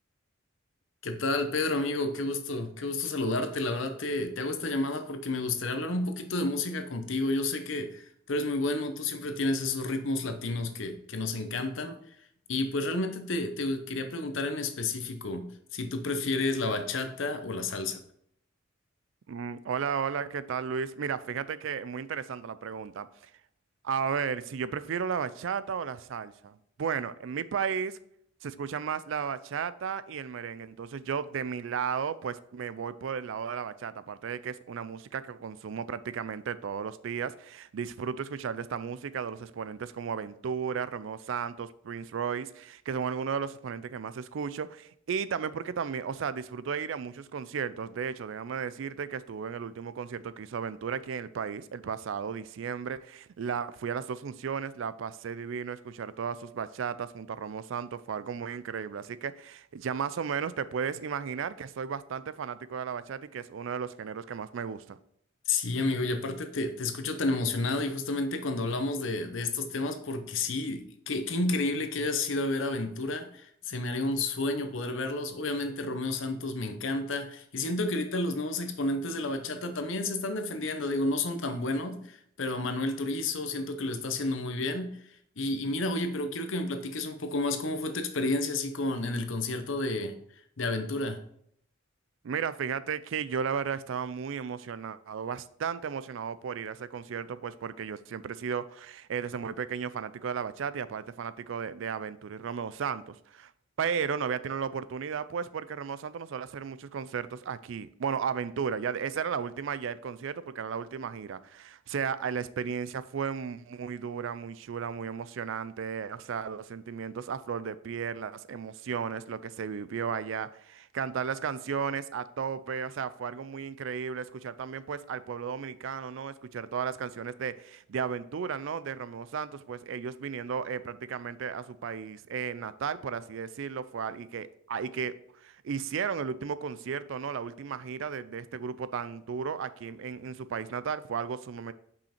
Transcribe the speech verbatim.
¿Qué tal, Pedro, amigo? Qué gusto, qué gusto saludarte. La verdad te, te hago esta llamada porque me gustaría hablar un poquito de música contigo. Yo sé que tú eres muy bueno, tú siempre tienes esos ritmos latinos que, que nos encantan. Y pues realmente te, te quería preguntar en específico si tú prefieres la bachata o la salsa. Mm, hola, hola, ¿qué tal, Luis? Mira, fíjate que es muy interesante la pregunta. A ver, si yo prefiero la bachata o la salsa. Bueno, en mi país se escucha más la bachata y el merengue. Entonces yo de mi lado, pues me voy por el lado de la bachata. Aparte de que es una música que consumo prácticamente todos los días. Disfruto escuchar de esta música, de los exponentes como Aventura, Romeo Santos, Prince Royce, que son algunos de los exponentes que más escucho. Y también porque también, o sea, disfruto de ir a muchos conciertos. De hecho, déjame decirte que estuve en el último concierto que hizo Aventura aquí en el país el pasado diciembre. La, fui a las dos funciones, la pasé divino, escuchar todas sus bachatas junto a Romo Santos fue algo muy increíble. Así que ya más o menos te puedes imaginar que soy bastante fanático de la bachata y que es uno de los géneros que más me gusta. Sí, amigo, y aparte te, te escucho tan emocionado y justamente cuando hablamos de, de estos temas, porque sí, qué, qué increíble que hayas ido a ver Aventura, se me haría un sueño poder verlos. Obviamente Romeo Santos me encanta y siento que ahorita los nuevos exponentes de la bachata también se están defendiendo, digo, no son tan buenos, pero Manuel Turizo siento que lo está haciendo muy bien. Y, y mira, oye, pero quiero que me platiques un poco más cómo fue tu experiencia así con, en el concierto de, de Aventura. Mira, fíjate que yo la verdad estaba muy emocionado, bastante emocionado por ir a ese concierto, pues porque yo siempre he sido eh, desde muy pequeño fanático de la bachata y aparte fanático de, de Aventura y Romeo Santos. Pero no había tenido la oportunidad, pues porque Romeo Santos no suele hacer muchos conciertos aquí. Bueno, Aventura, ya esa era la última ya el concierto porque era la última gira. O sea, la experiencia fue muy dura, muy chula, muy emocionante. O sea, los sentimientos a flor de piel, las emociones, lo que se vivió allá, cantar las canciones a tope, o sea, fue algo muy increíble, escuchar también pues al pueblo dominicano, ¿no? Escuchar todas las canciones de, de aventura, ¿no? De Romeo Santos, pues ellos viniendo eh, prácticamente a su país eh, natal, por así decirlo, fue al- y que, ah, y que hicieron el último concierto, ¿no? La última gira de, de este grupo tan duro aquí en, en su país natal, fue algo sumamente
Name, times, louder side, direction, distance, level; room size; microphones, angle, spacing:
voice 1, 1.0-12.0 12.5-18.0 65.5-85.0 85.4-90.2 90.6-91.2, left 2 dB, 65° left, 0.8 m, -31 dB
voice 2, 19.3-23.3 23.8-28.0 28.4-65.0 92.2-103.5 103.8-141.7, right 6 dB, 70° right, 0.4 m, -34 dB
5.5 x 5.5 x 4.3 m
head